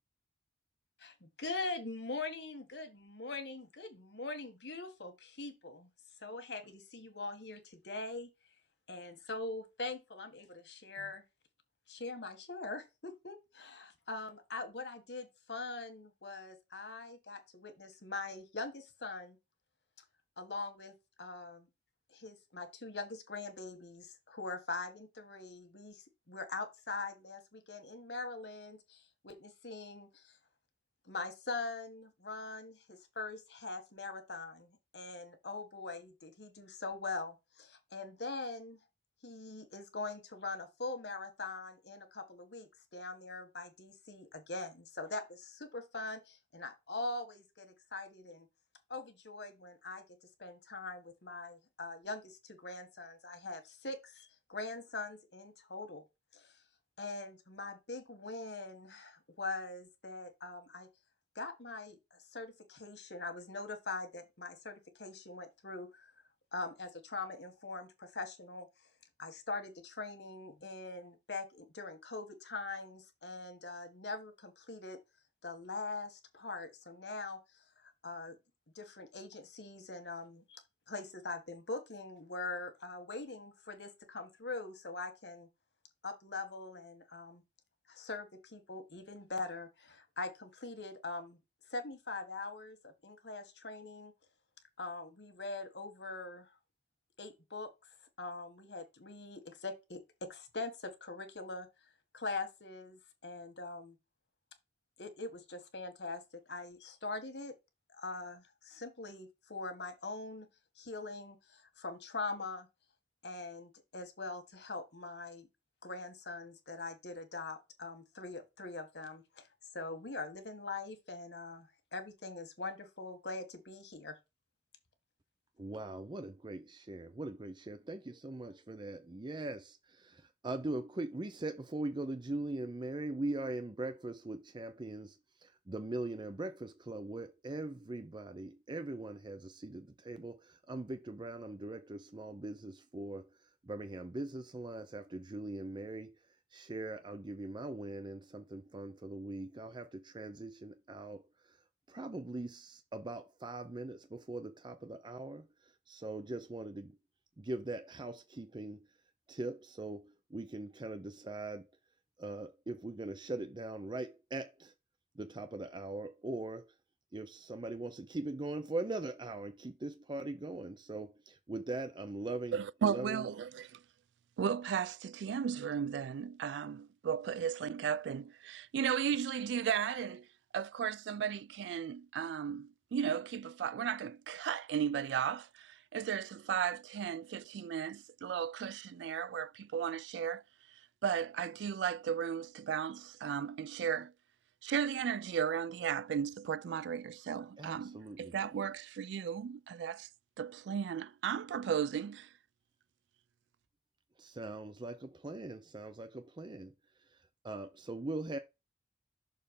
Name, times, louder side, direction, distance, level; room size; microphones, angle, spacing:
voice 1, 1.0-5.9 6.2-8.3 8.9-11.2 11.9-19.4 20.4-21.7 22.1-30.4 31.1-38.8 39.2-48.5 48.9-50.0 50.4-56.0 56.3-56.6 57.0-60.9 61.4-66.1 66.5-68.7 69.2-75.0 75.4-77.4 77.8-78.4 78.8-80.6 80.9-85.5 86.0-87.4 87.9-91.4 91.7-94.1 94.8-96.5 97.2-97.7 98.2-101.7 102.1-104.0 105.0-107.6 107.9-110.5 110.8-112.7 113.2-115.5 115.8-119.5 119.7-124.2, left 3 dB, 70° left, 1.7 m, -42 dB
voice 2, 125.6-143.3 143.6-146.2 146.5-151.6 151.9-157.0 157.4-158.9 159.3-161.7 162.2-164.7 165.2-166.7 167.1-173.3 197.6-198.3 204.2-206.7 207.1-207.2 207.4-208.4, right 2 dB, 25° right, 0.5 m, -41 dB
voice 3, 172.5-173.8 174.4-180.3 180.5-190.4 191.0-194.1 194.6-200.1 200.4-202.3, right 8 dB, 80° right, 0.3 m, -35 dB
6.6 x 3.4 x 5.4 m
head